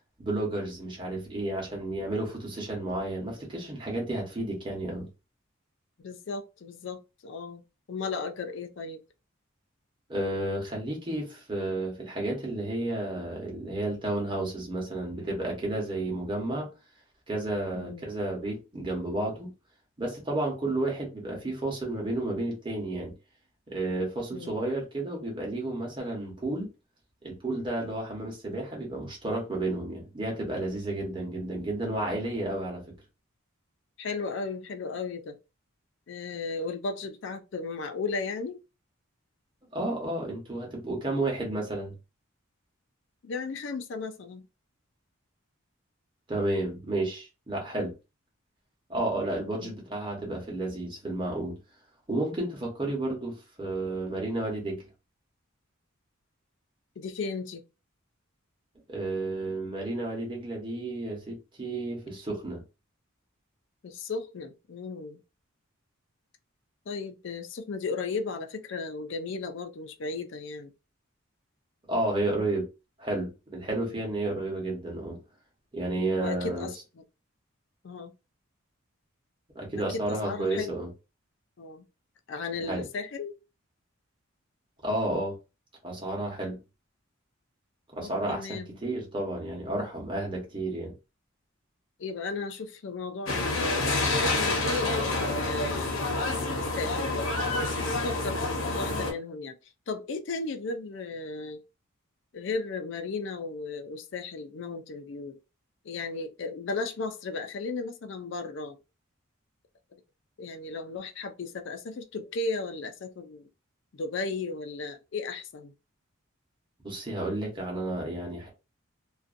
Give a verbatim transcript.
بلوجرز مش عارف إيه، عشان يعملوا photo session معيّن، ما أفتكرش إن الحاجات دي هتفيدِك يعني أوي. بالضبط، بالضبط آه. أُمّال أأجّر إيه طيب؟ آآ خلّيكِ في في الحاجات اللي هي اللي هي الtown houses مثلًا، بتبقى كده زي مجمّع كذا إمم. كذا بيت جنب بعضه، بس طبعًا كل واحد بيبقى في فاصل ما بينه وما بين التاني يعني، آآ فاصل إمم. صغيّر كده وبيبقى ليهم مثلًا pool، الpool ده اللي هو حمام السباحة بيبقى مشترك ما بينهم يعني، دي هتبقى لذيذة جدًا، جدًا، جدًا وعائلية أوي على فكرة. حلو أوي، حلو أوي ده. آآ والbudget بتاعها بتبقى معقولة يعني؟ آه، آه، أنتم هتبقوا كام واحد مثلًا؟ يعني خمسة مثلًا. تمام، ماشي، لأ حلو. آه، آه، لأ الbudget بتاعها هتبقى في اللذيذ، في المعقول. وممكن تفكّري برضه في مارينا وادي دجلة. دي فين دي؟ آآ مارينا وادي دجلة دي يا ستّي في السخنة. في السخنة، إمم. طيب السخنة دي قريّبة على فكرة وجميلة برضه مش بعيدة يعني. آه، هي قريّبة، حلو. الحلو فيها إن هي قريّبة جدًا آه. يعني هي وأكيد س أسعار آه. أكيد أكيد أسعارها أسعارها كويسة حلوة. آه. آه. عن حلو. الساحل؟ آه، آه، أسعارها حلو. طب أسعارها أحسن تمام. كتير طبعًا يعني، أرحم، أهدى كتير يعني. يبقى أنا هاشوف موضوع ال المارينا دي وال والساحل برضه، هافكّر في واحدة منهم يعني. طب إيه تاني غير غير مارينا و والساحل mountain view؟ يعني أ بلاش مصر بقى، خلّينا مثلًا برّه. يعني لو الواحد حَب يسافر، أسافر تركيا والّا أسافر دبي والّا إيه أحسن؟ بُصّي هاقول لِك على يعني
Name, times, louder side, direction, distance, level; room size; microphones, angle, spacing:
voice 1, 0.2-5.1 10.1-16.7 17.3-19.5 20.0-23.1 23.7-26.7 27.2-32.8 39.7-41.9 46.3-47.9 48.9-51.6 52.1-54.8 58.9-62.6 71.9-72.7 73.0-75.2 75.7-76.7 79.5-80.9 82.6-82.8 84.8-85.4 85.8-86.6 87.9-90.9 116.8-118.5, right 2 dB, 25° right, 1.0 m, -31 dB
voice 2, 6.0-7.6 7.9-9.0 17.7-18.1 24.3-24.6 34.0-35.4 36.1-38.6 43.2-44.4 49.6-49.8 57.0-57.6 63.8-65.2 66.9-70.7 76.2-76.7 77.8-78.1 79.8-80.8 81.6-81.9 82.3-83.4 88.0-88.7 92.0-96.1 96.6-97.5 97.9-99.6 99.9-101.6 102.3-105.4 105.8-108.8 110.4-113.5 113.9-115.7, left 3 dB, 60° left, 0.4 m, -35 dB
sound 1, 93.3-99.1, left 2 dB, 80° left, 0.8 m, -28 dB
2.5 x 2.2 x 2.5 m
head